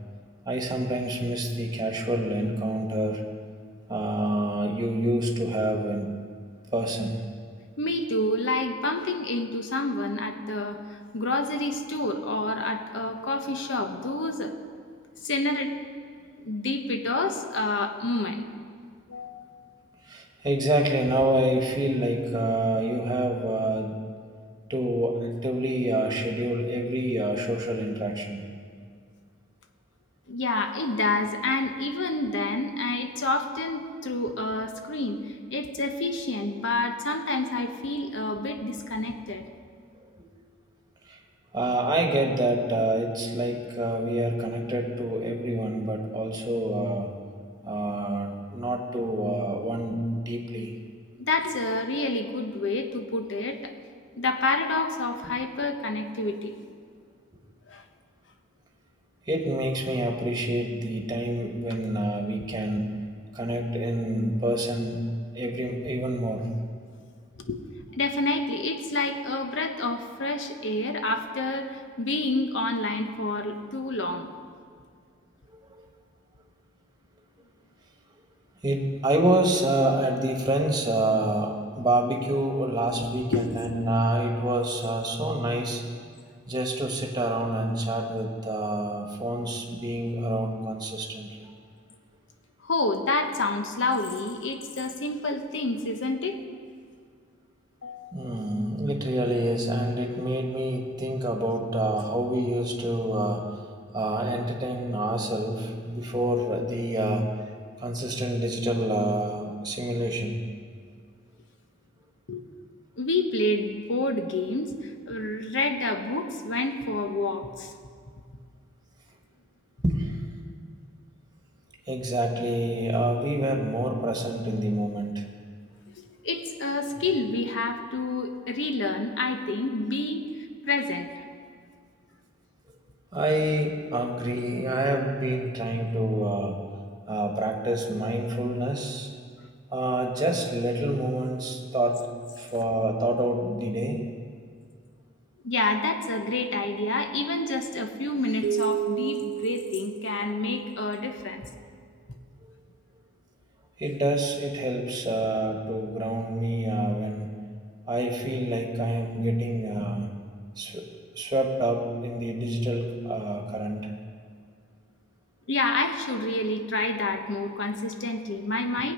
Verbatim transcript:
I sometimes miss the casual encounter uh, you used to have in person. Me too, like bumping into someone at the grocery store or at a coffee shop. Those serendipitous uh, moment. Exactly. Now I feel like uh, you have uh, to actively uh, schedule every uh, social interaction. Yeah, it does, and even then, uh, it's often through a screen. It's efficient, but sometimes I feel a bit disconnected. Uh, I get that uh, it's like uh, we are connected to everyone, but also uh, uh, not to uh, one deeply. That's a really good way to put it. The paradox of hyperconnectivity. It makes me appreciate the time when uh, we can connect in person every even more. Definitely, it's like a breath of fresh air after being online for too long. It, I was uh, at the friend's uh, barbecue last weekend, and uh, it was uh, so nice just to sit around and chat with uh, phones being around consistently. Oh, that sounds lovely. It's the simple things, isn't it? Mm, it really is, and it made me think about uh, how we used to uh, uh, entertain ourselves before the uh, consistent digital uh, simulation. We played board games, read the books, went for walks. Exactly, uh, we were more present in the moment. It's a skill we have to relearn, I think, being present. I agree. I have been trying to uh, uh, practice mindfulness, uh, just little moments thought for thought out the day. Yeah, that's a great idea. Even just a few minutes of deep breathing can make a difference. It does. It helps uh, to ground me uh, when I feel like I am getting uh, sw- swept up in the digital uh, current. Yeah, I should really try that more consistently. My mind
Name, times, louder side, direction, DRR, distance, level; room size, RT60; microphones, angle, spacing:
voice 1, 0.5-3.2 3.9-6.1 6.7-7.2 20.1-23.9 24.7-28.4 41.1-41.2 41.5-47.1 47.6-50.7 59.3-62.9 63.3-65.0 65.3-66.5 75.7-75.8 78.6-85.8 86.5-91.5 98.1-103.4 103.9-107.2 107.8-110.4 119.8-120.2 121.9-125.2 133.1-136.6 137.1-139.1 139.7-142.0 142.4-144.0 153.8-157.3 157.9-160.1 160.6-160.8 161.2-163.9, right 1 dB, 20° right, 2 dB, 1.4 m, -27 dB
voice 2, 7.8-14.5 15.2-15.7 16.4-18.5 19.1-19.5 30.3-39.4 51.2-53.7 54.2-56.5 57.7-57.8 67.4-67.6 67.9-74.3 79.8-80.0 83.0-83.5 92.6-96.4 97.8-98.2 112.3-112.4 113.0-117.7 126.1-130.3 130.6-131.1 145.4-151.5 165.5-168.9, left 2 dB, 80° left, 7 dB, 1.0 m, -28 dB
sound 1, 148.4-151.0, right 11 dB, 85° right, 0.4 m, -31 dB
18.5 x 8.1 x 5.5 m, 2.1 s
head